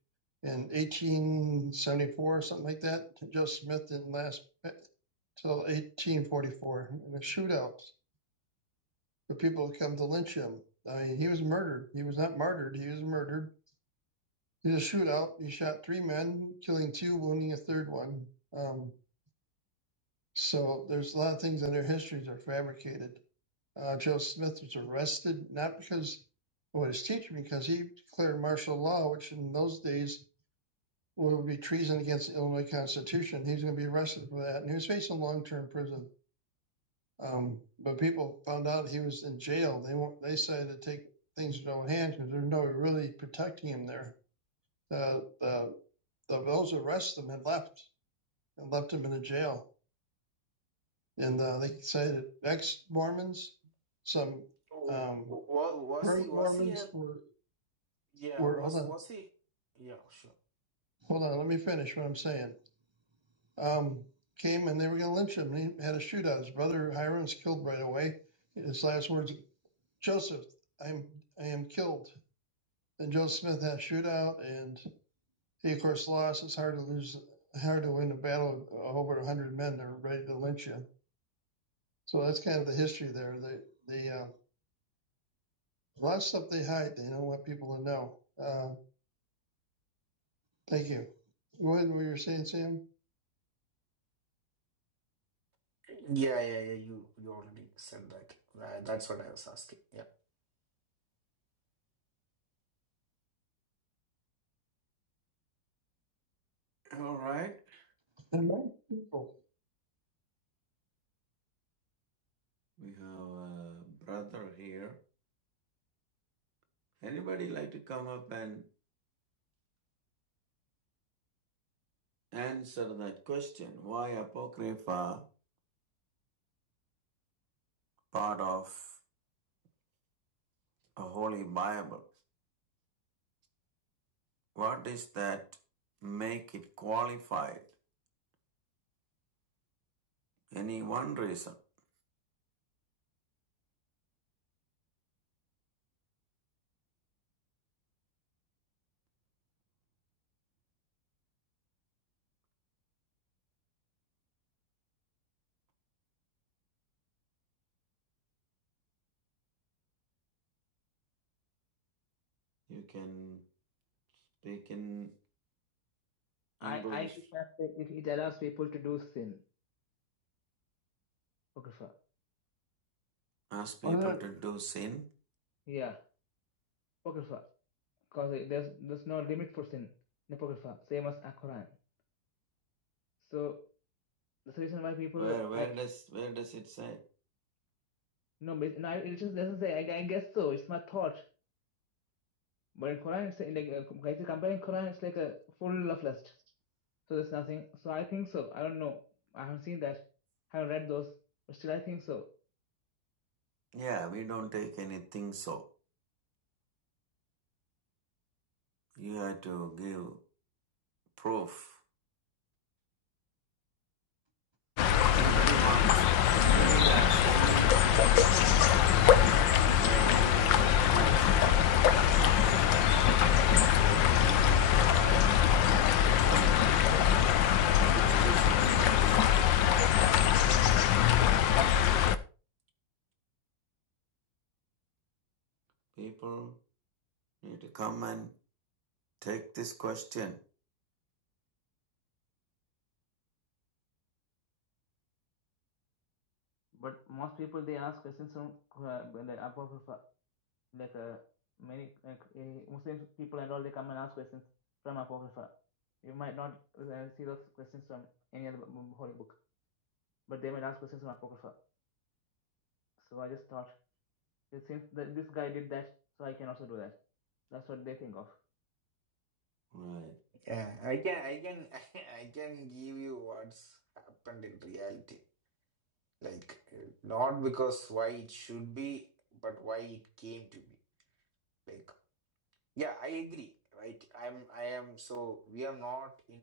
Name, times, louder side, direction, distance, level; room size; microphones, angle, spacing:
voice 1, 0.4-4.7 5.4-7.9 9.3-10.6 10.8-13.5 14.6-18.3 18.5-18.9 20.3-23.1 23.8-26.2 26.7-30.2 31.2-36.1 37.2-41.0 41.4-44.1 44.9-45.7 46.3-47.9 48.6-49.6 51.2-53.5 54.1-54.4 54.9-55.3 56.0-57.2 58.4-58.9 61.0-62.5 63.6-64.0 64.4-68.1 68.6-69.4 70.0-70.4 70.8-72.1 73.0-74.9 75.6-77.2 77.5-80.9 82.1-83.6 83.9-84.3 86.0-88.1 88.4-88.8 90.7-91.0 91.6-92.8 108.3-109.3 173.8-174.2, right 2 dB, 20° right, 0.7 m, -33 dB
voice 2, 54.7-56.9 58.1-59.2 59.8-60.3 95.9-98.2 98.5-100.0 270.4-275.2 276.2-279.0 279.4-280.8 281.7-281.8 282.8-286.4, right 4 dB, 45° right, 1.2 m, -39 dB
voice 3, 106.9-107.8 112.8-115.0 117.0-118.7 122.3-125.2 128.1-128.9 131.0-132.0 134.6-135.4 136.0-137.6 140.5-141.6 162.7-163.4 164.4-165.1 166.6-167.1 173.5-175.1 185.2-187.0 203.7-205.7 209.0-210.2 211.2-211.8 215.1-217.7 219.6-221.6 222.0-223.0 223.8-225.4 226.0-226.9 227.8-229.2 236.0-236.5 237.4-238.3 239.2-240.4 269.7-270.2, right 6 dB, 85° right, 2.2 m, -38 dB
voice 4, 166.6-169.4 171.6-171.9 175.7-176.0 177.0-177.4 178.1-179.9 180.3-181.7 183.2-183.6 184.5-185.7 188.4-191.3 192.7-196.3 197.1-199.0 199.3-200.0 200.5-201.1 201.5-202.3 215.0-215.5 246.7-250.0 250.7-251.2 251.6-254.4 254.8-255.5 256.0-258.1 258.3-259.2 260.3-261.5 263.1-263.7 264.5-265.9 266.2-266.9 267.5-268.3, left 7 dB, 65° left, 1.6 m, -39 dB
sound 1, 214.8-232.2, left 9 dB, 90° left, 1.5 m, -24 dB
11.0 x 8.6 x 4.7 m
omnidirectional pair, 2.0 m